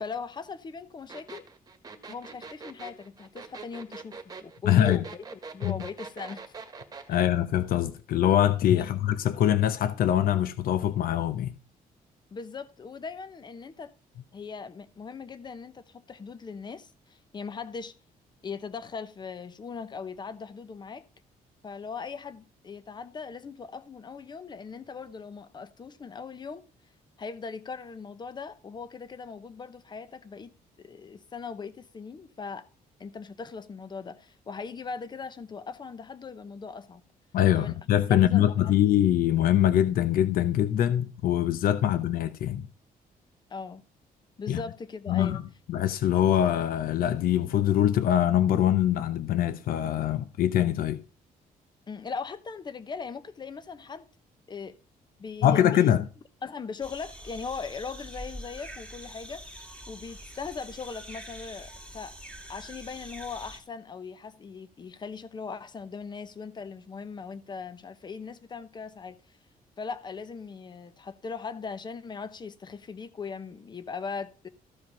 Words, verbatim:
فلو حصل في بينكم مشاكل هو مش هيختفي من حياتك، انت هتصحى تاني يوم تشوفه وكل يوم ايوه وبقية الاسبوع وبقية السنة. ايوه انا فهمت قصدك، اللي هو انت حابب تكسب كل الناس حتى لو انا مش متوافق معاهم يعني. بالظبط. ودايما ان انت، هي م- مهم جدا ان انت تحط حدود للناس، يعني محدش يتدخل في شؤونك او يتعدى حدوده معاك. فلو اي حد يتعدى لازم توقفه من اول يوم، لان انت برضو لو ما وقفتوش من اول يوم هيفضل يكرر الموضوع ده، وهو كده كده موجود برضو في حياتك بقية السنة وبقية السنين، فانت مش هتخلص من الموضوع ده، وهيجي بعد كده عشان توقفه عند حد ويبقى الموضوع اصعب. فمن ايوه شايف ان لحظة النقطة للحظة. دي مهمة جدا جدا جدا، وبالذات مع البنات يعني. اه يعني بالظبط كده، ايوه. انا بحس اللي هو لا، دي المفروض الرول تبقى نمبر واحد عند البنات، فا ايه تاني طيب؟ مم. لا، وحتى عند الرجاله يعني ممكن تلاقي مثلا حد آه، اه بي- كده بيستهزأ كده. مثلا بشغلك، يعني هو راجل زيه زيك وكل حاجه، وبيستهزأ بشغلك مثلا، فعشان يبين ان هو احسن او يحس ي- يخلي شكله هو احسن قدام الناس، وانت اللي مش مهمه وانت مش عارفه ايه، الناس بتعمل كده ساعات. فلا، لازم يتحط له حد عشان ما يقعدش يستخف بيك ويبقى بقى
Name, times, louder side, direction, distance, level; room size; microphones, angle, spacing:
voice 1, 0.0-1.5 2.1-6.6 7.1-7.2 8.8-8.9 12.3-13.9 14.3-17.9 18.4-21.1 21.6-26.6 27.2-32.7 33.0-37.0 37.5-37.8 38.1-38.8 43.5-43.8 44.4-45.4 51.9-54.1 54.5-54.8 55.2-55.9 56.4-62.2 62.5-69.4 69.8-74.5, left 5 dB, 30° left, 1.0 m, -39 dB
sound 1, 1.1-7.1, right 4 dB, 25° right, 1.6 m, -43 dB
voice 2, 4.6-5.0 5.6-5.8 7.1-11.5 37.3-42.6 44.5-44.6 45.1-45.4 45.7-51.0 55.4-56.0, left 11 dB, 75° left, 0.7 m, -23 dB
sound 2, 56.8-63.6, equal, 5° left, 2.3 m, -45 dB
14.5 x 5.1 x 5.5 m
cardioid pair, 140°, 15 cm